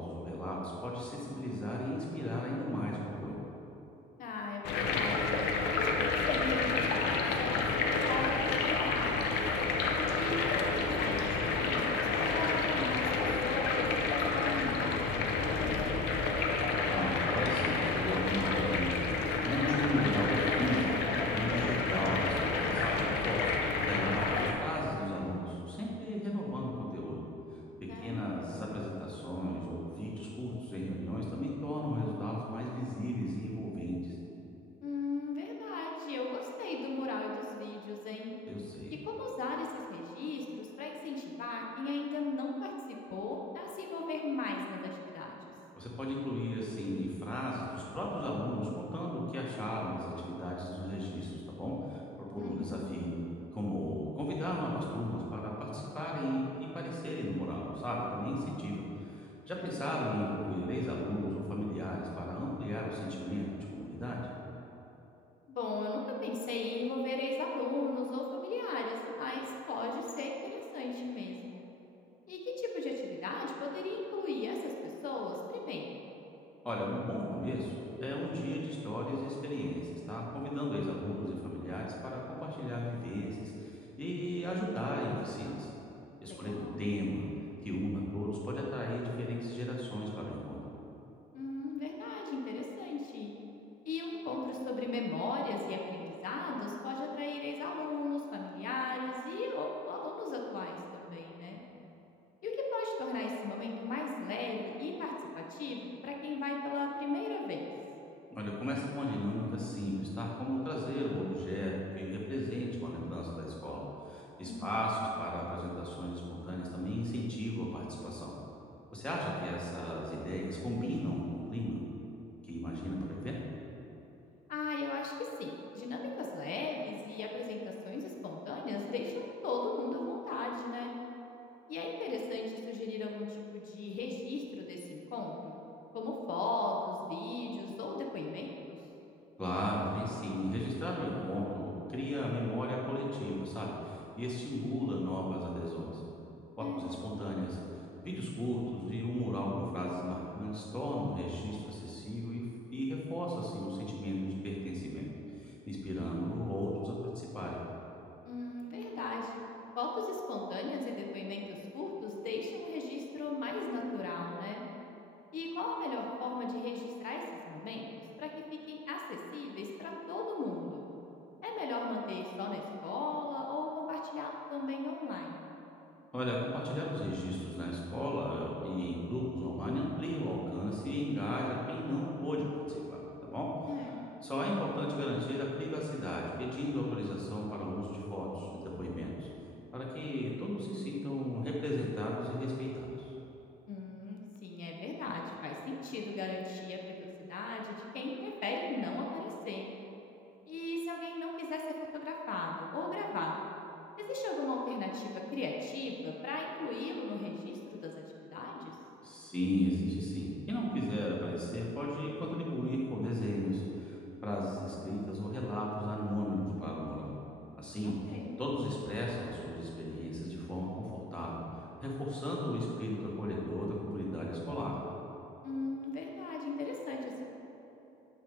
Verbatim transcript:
revelados pode sensibilizar e inspirar ainda mais o apoio. Ah, é verdade. Mas por que muitas organizações escolhem revelar esse tipo de informação? Será que algumas pessoas preferem manter segredo? Ah, pode ser que alguns organismos não divulguem algo crítico, como checar as fases dos anúncios, sempre renovando o conteúdo. Pequenas apresentações ou vídeos curtos em reuniões também tornam resultados mais visíveis e envolventes. Hum, verdade. Eu gostei do mural e dos vídeos, hein? Eu E sei. como usar esses registros para incentivar quem ainda não participou a se envolver mais nas atividades? Você pode incluir assim frases dos próprios alunos contando o que acharam das atividades dos registros, tá bom? Propor um Hum, desafio, como convidar novas turmas para participarem e parecerem no mural, sabe? Também incentiva. Já pensaram em incluir ex-alunos ou familiares para ampliar o sentimento de comunidade? Bom, eu nunca pensei em envolver ex-alunos ou familiares, mas pode ser interessante mesmo. E que tipo de atividade poderia incluir essas pessoas primeiro? Olha, um bom começo é um dia de histórias e experiências, tá? Convidando ex-alunos e familiares para compartilhar vivências e ajudar em oficinas. Escolher um Legal. tema que una todos pode atrair diferentes gerações para o encontro. Hum, verdade, interessante. E um encontro sobre memórias e aprendizados pode atrair ex-alunos, familiares e ou alunos atuais também, né? E o que pode tornar esse momento mais leve e participativo para quem vai pela primeira vez? Olha, começa com uma dinâmica simples, tá? Como trazer um objeto que represente uma lembrança da escola. Espaços para apresentações espontâneas também incentivam a participação. Você acha que essas ideias combinam com o clima que imagina para o evento? Ah, eu acho que sim. Dinâmicas leves e apresentações espontâneas deixam todo mundo à vontade, né? E é interessante sugerir algum tipo de registro desse encontro, como fotos, vídeos ou depoimentos. Claro, tem sim. Registrar o encontro cria memória coletiva, sabe? E estimula novas adesões. Fotos É. espontâneas, vídeos curtos e um mural com frases marcantes tornam o registro acessível e, e reforça assim, o sentimento de pertencimento, inspirando outros a participarem. Hum, verdade. Fotos espontâneas e depoimentos curtos deixam o registro mais natural, né? E qual a melhor forma de registrar esses momentos para que fiquem acessíveis para todo mundo? É melhor manter só na escola ou compartilhar também online? Olha, compartilhar os registros na escola e em grupos online amplia o alcance e engaja quem não pôde participar, tá bom? É. Só é importante garantir a privacidade, pedindo autorização para o uso de fotos e depoimentos, para que todos se sintam representados e respeitados. Hum, sim, é verdade. Faz sentido garantir a privacidade de quem prefere não aparecer. E se alguém não quiser ser fotografado ou gravado, existe alguma alternativa criativa para incluí-lo no registro das atividades? Sim, existe sim. Quem não quiser aparecer pode contribuir com desenhos, frases escritas ou relatos anônimos para o mural. Assim, Ok. todos expressam as suas experiências de forma confortável, reforçando o espírito acolhedor da comunidade escolar. Hum, verdade, interessante esse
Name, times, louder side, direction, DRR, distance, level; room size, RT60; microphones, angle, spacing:
voice 1, 0.0-3.4 16.8-19.2 19.4-20.9 21.3-27.3 27.8-34.2 38.5-38.9 45.8-53.2 53.5-64.2 76.6-85.7 86.2-87.3 87.6-90.6 108.3-118.3 118.9-121.8 122.4-123.4 139.4-146.0 146.6-155.1 155.4-157.6 176.1-183.5 183.8-189.3 189.7-193.1 209.0-217.1 217.5-217.9 218.4-221.4 221.8-224.8, left 1 dB, 5° left, -5 dB, 1.5 m, -36 dB
voice 2, 4.2-5.4 5.7-9.4 10.1-15.0 15.4-16.2 27.9-28.5 34.8-38.3 39.0-45.5 52.4-52.8 59.6-60.1 65.5-71.6 72.3-76.0 86.3-86.8 91.3-93.3 93.8-101.6 102.4-107.7 114.4-114.7 124.5-130.9 131.7-135.5 135.9-138.8 146.6-146.9 158.2-159.4 159.8-164.6 165.3-167.9 168.2-168.3 168.7-170.8 171.4-175.5 183.7-184.0 193.7-199.7 200.5-201.6 201.9-203.5 204.0-208.0 208.3-208.8 217.8-218.3 225.4-227.2, left 3 dB, 55° left, 1 dB, 0.8 m, -38 dB
sound 1, 4.6-24.5, left 4 dB, 85° left, 0.7 m, -30 dB
8.6 x 4.8 x 3.7 m, 3.0 s
cardioid pair, 110°, 17 cm